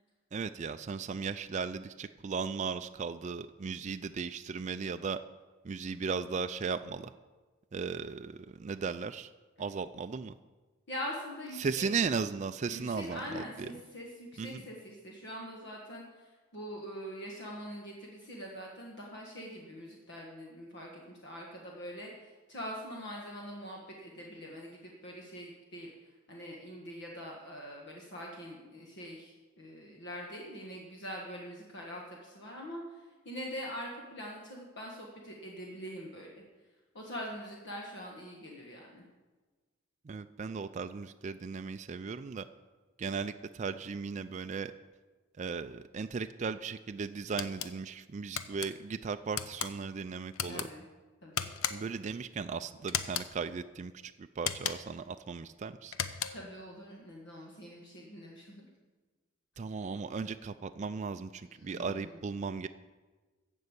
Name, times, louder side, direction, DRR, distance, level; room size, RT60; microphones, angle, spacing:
voice 1, 0.3-5.2 5.6-7.1 7.7-9.3 9.6-10.3 11.6-13.7 14.4-14.6 40.0-42.5 43.0-44.7 45.4-50.7 51.7-55.9 56.3-56.4 59.6-62.7, right 5 dB, 35° right, 9 dB, 0.4 m, -36 dB
voice 2, 10.9-11.9 12.7-25.9 26.3-36.3 36.9-39.0 50.5-50.9 51.2-51.5 56.3-58.6 61.4-62.2, equal, 60° left, -1 dB, 1.7 m, -43 dB
sound 1, 47.4-47.7 48.4-48.7 49.3-49.7 50.3-50.7 51.4-52.0 52.9-53.3 54.4-55.0 55.9-56.5, left 8 dB, 80° left, 0.7 m, -36 dB
14.5 x 5.4 x 8.2 m, 1.3 s
head